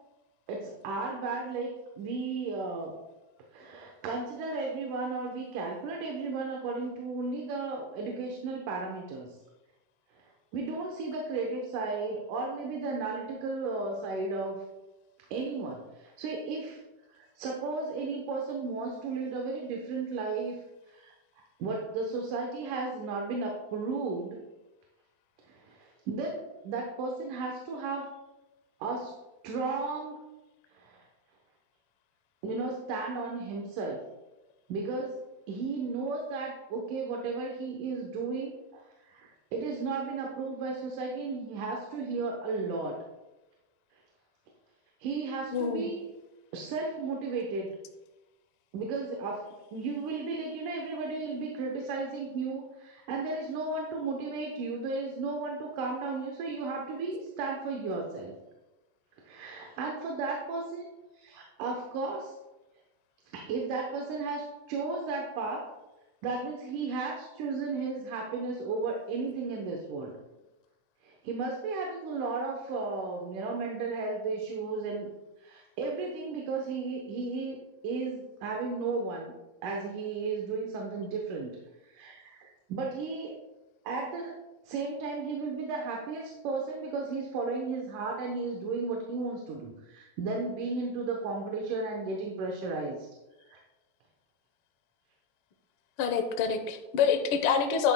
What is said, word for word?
It's our bad, like we uh, consider everyone or we calculate everyone according to only the educational parameters. We don't see the creative side or maybe the analytical uh, side of anyone. So if suppose any person wants to lead a very different life, what the society has not been approved, then that person has to have a strong, you know, stand on himself, because he knows that okay, whatever he is doing, it is not been approved by society and he has to hear a lot. He has to So be self motivated, because of, you will be like, you know, everybody will be criticizing you and there is no one to motivate you, there is no one to calm down you, so you have to be stand for yourself. And for that person, of course, if that person has chose that path, that means he has chosen his happiness over anything in this world. He must be having a lot of uh, you know, mental health issues and everything, because he he is having no one, as he is doing something different. But he, at the same time, he will be the happiest person because he is following his heart and he is doing what he wants to do, then being into the competition and getting pressurized. Correct, correct. But it, it and it is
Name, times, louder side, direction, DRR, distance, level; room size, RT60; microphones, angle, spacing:
voice 1, 0.5-2.9 3.5-9.4 10.2-10.3 10.5-14.6 15.3-16.8 17.1-21.2 21.6-24.4 25.4-28.1 28.8-29.2 29.4-30.2 30.7-31.1 32.4-34.0 34.7-35.2 35.5-43.0 45.0-46.0 46.5-47.7 48.7-49.4 49.7-58.3 59.2-60.9 61.1-62.3 63.3-65.7 66.2-70.2 71.0-75.1 75.4-77.6 77.8-79.3 79.6-81.6 81.8-83.4 83.8-84.4 84.7-93.1 93.5-93.6, right 3 dB, 90° right, 1 dB, 2.5 m, -34 dB
voice 2, 45.5-45.9 96.0-97.9, left 6 dB, 75° left, 6 dB, 1.2 m, -26 dB
11.5 x 9.1 x 2.2 m, 1.0 s
omnidirectional pair, 3.5 m